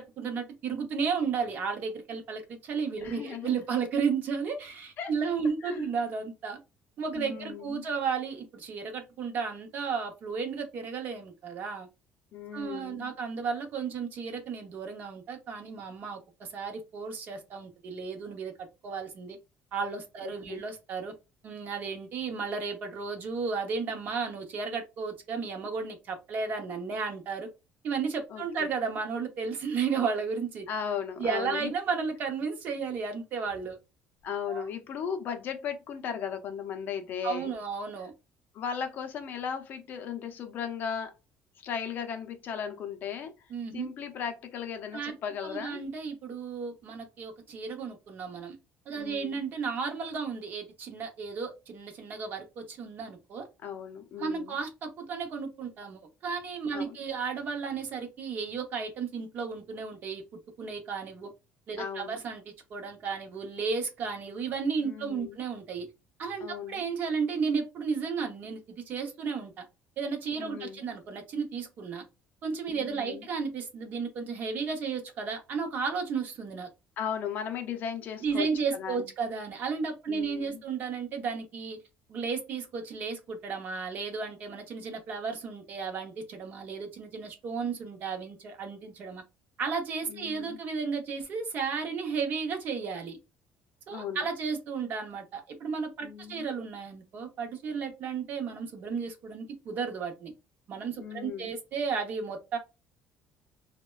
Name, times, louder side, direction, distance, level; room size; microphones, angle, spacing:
voice 1, 0.0-6.6 7.0-11.9 12.5-18.5 18.8-19.4 19.7-21.1 21.4-27.5 27.8-30.7 31.2-33.8 34.5-34.7 37.2-38.1 43.5-43.9 44.9-45.2 45.4-48.6 48.9-53.5 54.2-60.2 60.6-61.3 61.7-62.4 62.7-65.9 66.2-69.6 70.0-72.0 72.4-76.7 78.2-81.8 82.1-89.2 89.6-93.2 93.9-100.3 100.7-102.6, right 5 dB, 45° right, 0.7 m, -33 dB
voice 2, 3.0-3.6 5.0-5.1 5.6-5.9 7.2-7.8 12.3-13.1 20.2-20.6 28.3-28.7 30.7-31.7 34.2-37.5 38.5-41.1 41.6-45.8 48.9-49.4 53.6-54.5 56.7-57.0 61.8-62.2 64.8-65.4 66.4-66.8 70.4-70.9 72.7-73.2 77.0-78.5 78.7-79.0 80.1-80.6 90.1-90.6 93.9-94.2 96.0-96.4 101.0-101.5, left 7 dB, 45° left, 0.5 m, -36 dB
4.0 x 2.1 x 2.2 m
cardioid pair, 160°, 4 cm